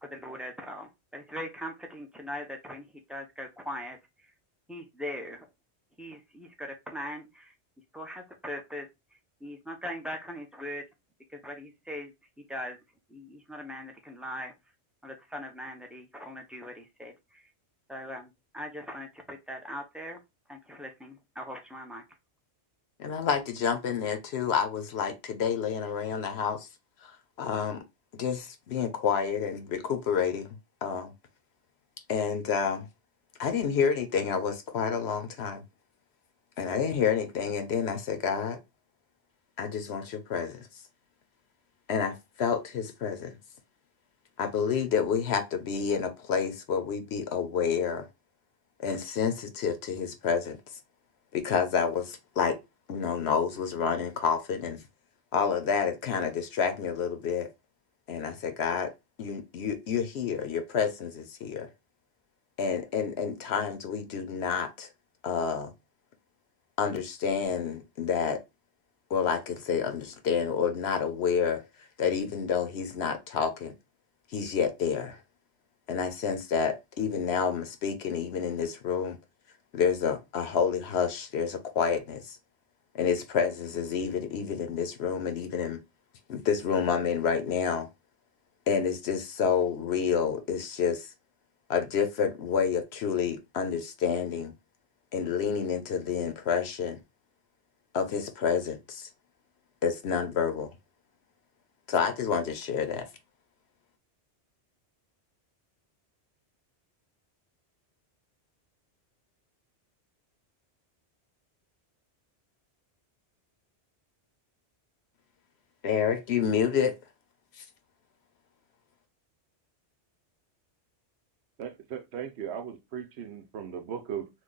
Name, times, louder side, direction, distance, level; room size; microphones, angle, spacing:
voice 1, 0.0-4.0 4.7-5.5 6.0-7.5 7.9-8.9 9.4-10.8 11.3-12.8 13.1-14.5 15.0-17.5 17.9-20.2 20.5-22.0, equal, ahead, 0.5 m, -40 dB
voice 2, 23.0-26.7 27.0-27.1 27.4-27.8 28.2-30.6 30.8-31.1 32.1-32.9 33.4-35.6 36.6-38.6 39.6-40.7 41.9-43.3 44.4-48.1 48.8-50.6 51.3-52.6 52.9-54.8 55.3-57.5 58.1-58.9 59.2-61.7 62.6-64.9 65.2-65.7 66.8-68.4 69.1-71.6 72.0-73.7 74.3-75.2 75.9-79.2 79.7-82.4 83.0-85.8 86.3-87.9 88.7-91.1 91.7-94.5 95.1-97.0 97.9-99.1 99.8-100.7 101.9-103.1 115.8-116.9 117.6-117.7, left 6 dB, 70° left, 0.9 m, -29 dB
voice 3, 121.6-124.3, right 8 dB, 75° right, 0.9 m, -37 dB
3.1 x 2.3 x 3.7 m
omnidirectional pair, 1.2 m